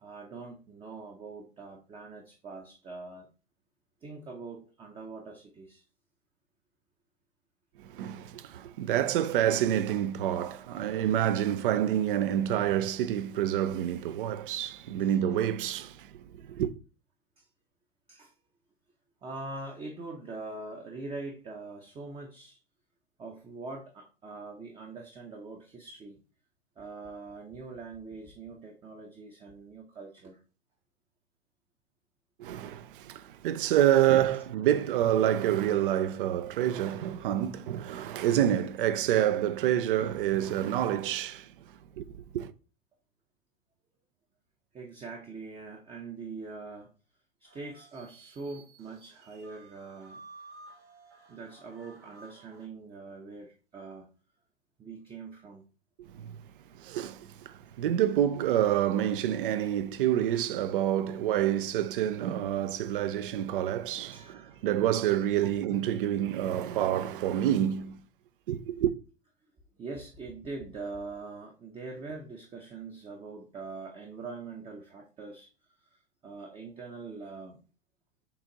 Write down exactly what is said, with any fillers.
uh, don't know about uh, planets past. Uh, think about underwater cities. That's a fascinating thought. I imagine finding an entire city preserved beneath the waves. Beneath the waves. Uh, it would uh, rewrite uh, so much of what uh, we understand about history, uh, new language, new technologies, and new culture. It's a bit uh, like a real life uh, treasure hunt, isn't it? Except the treasure is uh, knowledge. Exactly, uh, and the uh, stakes are so much higher. Uh, that's about understanding uh, where uh, we came from. Did the book uh, mention any theories about why certain uh, civilization collapse? That was a really intriguing uh, part for me. Yes, it did. Uh, there were discussions about uh, environmental factors, uh, internal uh,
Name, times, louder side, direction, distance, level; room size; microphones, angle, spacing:
voice 1, 0.0-3.3 4.0-5.8 15.0-15.1 17.4-17.5 18.1-18.3 19.2-22.6 23.2-26.2 26.8-30.4 44.7-46.9 47.4-50.2 51.3-54.1 54.8-55.7 64.1-64.7 65.4-65.5 69.8-77.6, right 3 dB, 20° right, 0.6 m, -43 dB
voice 2, 7.8-16.1 16.4-16.7 32.4-41.5 42.0-42.1 42.3-42.5 56.0-56.4 56.8-68.0 68.5-68.9, right 11 dB, 65° right, 0.5 m, -28 dB
sound 1, 47.4-52.7, right 3 dB, 35° right, 1.2 m, -54 dB
6.8 x 2.5 x 2.7 m
hypercardioid pair, 105°, 29 cm